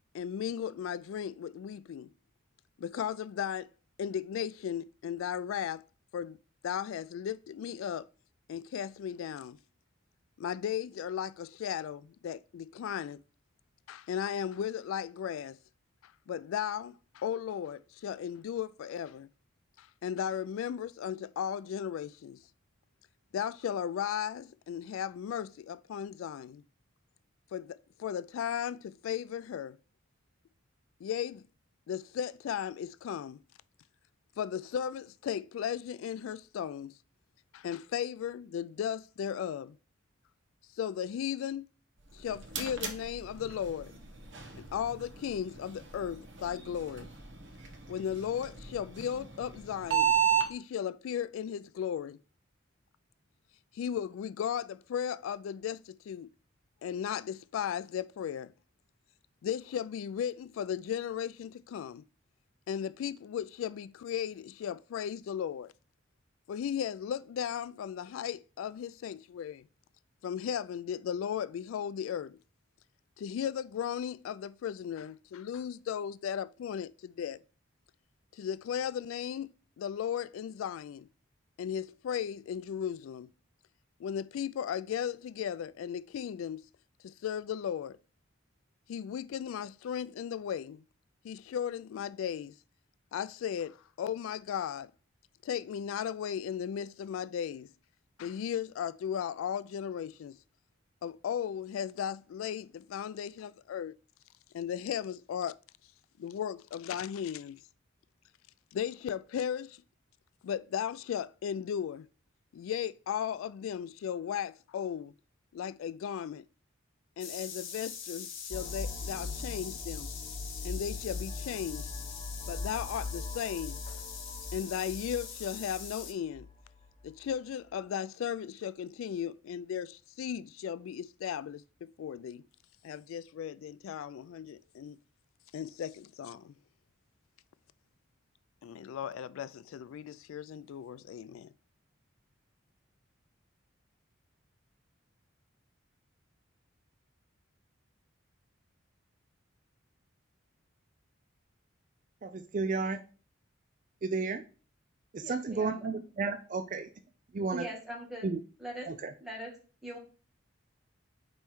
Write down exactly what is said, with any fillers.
and mingled my drink with weeping, because of thy indignation and thy wrath, for thou hast lifted me up and cast me down. My days are like a shadow that declineth, and I am withered like grass. But thou, O Lord, shalt endure forever, and thy remembrance unto all generations. Thou shalt arise and have mercy upon Zion, for the, for the time to favor her. Yea, the set time is come. For the servants take pleasure in her stones, and favor the dust thereof. So the heathen shall fear the name of the Lord, and all the kings of the earth thy glory. When the Lord shall build up Zion, he shall appear in his glory. He will regard the prayer of the destitute, and not despise their prayer. This shall be written for the generation to come, and the people which shall be created shall praise the Lord. For he has looked down from the height of his sanctuary. From heaven did the Lord behold the earth, to hear the groaning of the prisoner, to loose those that are appointed to death, to declare the name the Lord in Zion, and his praise in Jerusalem, when the people are gathered together, and the kingdoms to serve the Lord. He weakened my strength in the way. He shortened my days. I said, O my God, take me not away in the midst of my days. The years are throughout all generations. Of old hast thou laid the foundation of the earth, and the heavens are the works of thy hands. They shall perish, but thou shalt endure. Yea, all of them shall wax old like a garment, and as a vesture shall they, thou change them, and they shall be changed. But thou art the same, and thy years shall have no end. The children of thy servants shall continue, and their seed shall be established before thee. I have just read the entire one hundred second Psalm. And may the Lord add a blessing to the readers, hearers, and doers. Amen. Prophet Gilliard, you there? Is yes, something going on with that? Okay. You want to? Yes, I'm good. Let us, okay. Let us, you.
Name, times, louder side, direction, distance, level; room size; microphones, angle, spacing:
voice 1, 0.1-2.1 2.8-3.7 4.0-5.8 6.1-6.4 6.6-8.1 8.5-9.6 10.4-13.2 13.9-15.6 16.0-19.3 19.8-22.4 23.3-26.6 27.5-29.8 31.0-31.4 31.9-33.4 34.4-36.9 37.5-39.8 40.8-41.7 42.1-43.9 44.5-47.1 47.9-50.1 50.5-52.2 53.7-56.3 56.8-58.5 59.4-62.0 62.7-65.7 66.5-69.7 70.2-72.4 73.2-77.4 78.3-79.5 79.8-81.1 81.6-83.3 84.0-86.6 87.0-88.0 88.9-90.8 91.2-92.5 93.1-94.9 95.4-97.7 98.2-100.4 101.0-103.9 104.5-105.6 106.2-107.6 108.7-109.8 110.4-112.1 112.5-115.1 115.5-116.4 117.2-120.1 120.6-121.9 122.5-124.0 124.5-126.5 127.0-132.4 132.8-135.0 135.5-136.5 138.6-141.5, left 8 dB, 85° left, 0.3 m, -36 dB
sound 1, 42.0-50.5, right 8 dB, 65° right, 1.0 m, -34 dB
sound 2, 117.2-126.1, left 7 dB, 70° left, 1.1 m, -43 dB
sound 3, 118.5-127.2, left 3 dB, 25° left, 0.5 m, -41 dB
voice 2, 152.2-153.0 154.0-154.4 155.1-156.9 157.3-157.6 158.2-158.4 158.9-159.1, right 4 dB, 40° right, 0.4 m, -32 dB
voice 3, 155.2-156.0 157.5-158.3 158.6-158.9 159.2-159.5 159.8-160.0, right 1 dB, ahead, 1.8 m, -41 dB
5.4 x 4.4 x 4.5 m
head